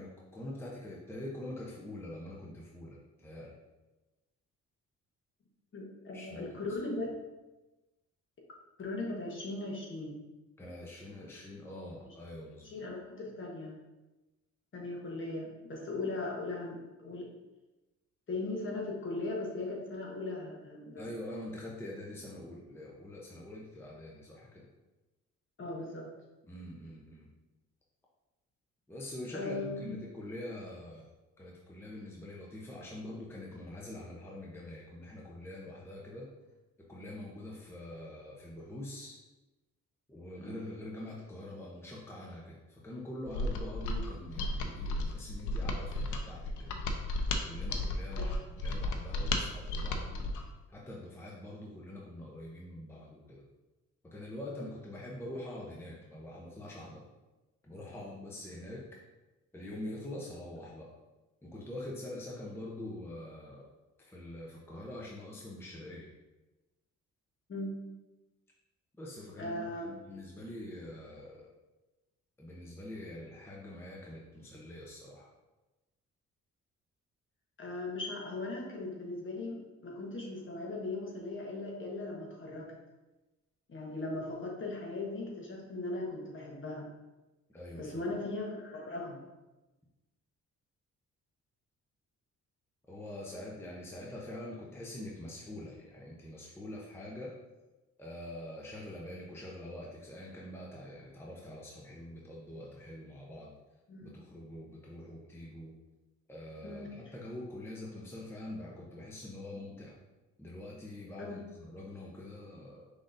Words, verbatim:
القائمة بتاعتي كانت تقريبا الكورونا كانت في أولى لما أنا كنت في أولى بتهيألي. مش آه الكورونا جت الكورونا كانت عشرين عشرين. كان عشرين عشرين اه ايوه عشرين مظبوط. أنا كنت في تانية تانية كلية، بس أولى أولى هن- أولى تاني سنة في الكلية، بس هي كانت سنة أولى هندسة. ايوه اه انت خدت اعدادي سنة اولى، لا، اولى سنة اولى دي تبقى اعدادي صح كده؟ اه بالظبط. امم امم أمم. بس شكلك أم، كانت الكلية كانت الكلية بالنسبة لي لطيفة عشان برضو كانت منعزلة عن الحرم الجامعي، كنا احنا كلية لوحدها كده. الكلية موجودة في في البحوث، وغير غير جامعة القاهرة بقى منشقة عنها كده، فكانوا كله عارف بعضه، وكان يعني ايه بتحس ان انت قاعدة في حتة بتاعتك كده. كلنا كلية لوحدها، أيوة. كلية لوحدها واصحاب لبعض، وحتى الدفعات برضو كلنا كنا قريبين من بعض وكده. فكان الوقت انا كنت بحب اروح اقعد هناك، ما بح- بطلعش احضر، كنت بروح اقعد بس هناك، اليوم يخلص هروح بقى. وكنت واخد سنة سكن برضو آه، في ال- في القاهرة عشان انا اصلا من الشرقية. أمم. بس فكان أم، بالنسبة لي آه، بالنسبة لي الحياة الجامعية كانت مسلية الصراحة. أه مش ع... هو أنا كانت بالنسبة لي ما كنتش مستوعبة إن هي مسلية إلا إلا لما اتخرجت. يعني لما فقدت الحياة دي اكتشفت إن أنا كنت بحبها، ايوه بس فاهم. وأنا فيها كنت بكرهها. هو ساعت يعني ساعتها فعلا كنت تحس انك مسحولة، يعني انت مسحولة في حاجة آه شاغلة بالك وشاغلة وقتك، ايا كان بقى تع... يعني اتعرفت على اصحاب حلوين بتقضوا وقت حلو مع بعض، مم. بتخرجوا وبتروحوا وبتيجوا. آه مم. حتى جو الكلية ذات نفسها فعلا بقى كنت بحس ان هو ممتع. دلوقتي بعد ما اتخرجنا وكده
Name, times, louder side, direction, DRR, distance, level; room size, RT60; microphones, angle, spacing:
voice 1, 0.0-3.6 6.1-6.7 10.6-12.8 21.0-24.7 26.5-27.3 28.9-31.1 31.4-36.3 36.9-39.2 40.1-46.7 47.4-50.3 50.7-53.4 54.0-57.0 57.6-58.8 59.5-60.9 61.4-63.7 64.0-66.1 69.0-71.5 72.4-75.3 87.5-88.0 92.9-97.3 98.0-103.5 104.0-105.8 106.3-109.9 110.4-112.9, left 1 dB, 10° left, -4 dB, 0.8 m, -45 dB
voice 2, 5.7-7.1 8.8-10.2 12.6-13.7 14.7-17.3 18.3-21.1 25.6-26.1 29.3-30.0 40.4-40.6 48.2-48.4 58.6-58.7 67.5-67.8 69.4-69.9 77.6-82.7 83.7-86.9 87.8-89.2 103.9-104.1 106.6-106.9 111.2-111.4, left 2 dB, 40° left, -2 dB, 1.3 m, -38 dB
Mechanisms, 43.3-50.5, left 2 dB, 80° left, 0.6 m, -34 dB
5.1 x 3.8 x 2.6 m, 1.1 s
cardioid pair, 90°, 30 cm